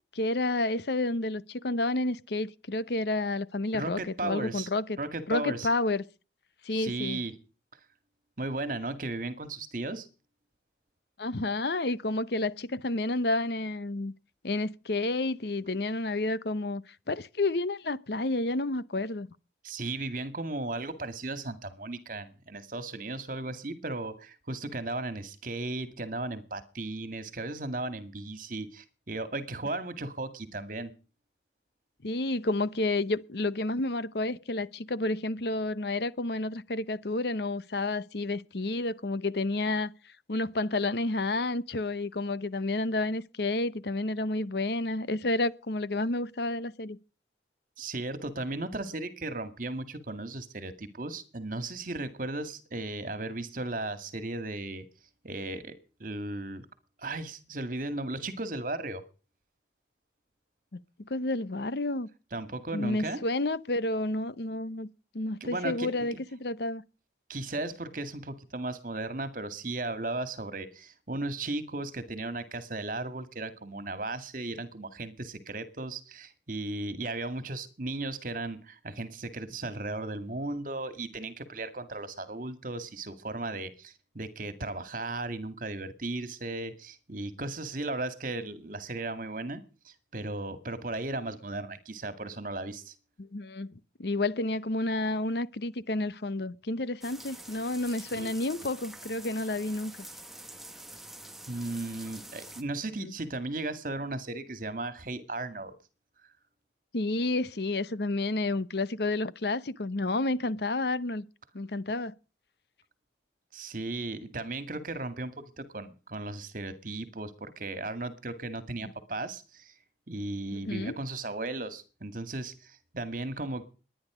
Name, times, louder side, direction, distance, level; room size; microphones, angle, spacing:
voice 1, 0.1-5.0 5.3-6.0 6.6-7.2 11.2-14.1 14.4-19.3 32.0-47.0 61.1-62.1 62.7-64.9 65.1-66.8 93.2-99.9 103.0-103.1 106.9-111.2 111.5-112.1 118.8-118.9 120.5-120.9, left 2 dB, 60° left, 0.8 m, -30 dB
voice 2, 3.7-4.7 5.0-5.7 6.7-7.3 8.4-10.1 19.6-30.9 47.8-54.8 55.2-55.7 56.0-56.7 57.0-59.0 62.3-63.2 65.4-66.1 67.3-92.9 98.1-98.3 101.5-105.7 113.5-119.7 120.1-123.6, right 2 dB, 45° right, 2.1 m, -36 dB
sound 1, 97.0-102.6, right 1 dB, ahead, 1.5 m, -46 dB
22.0 x 10.5 x 5.0 m
head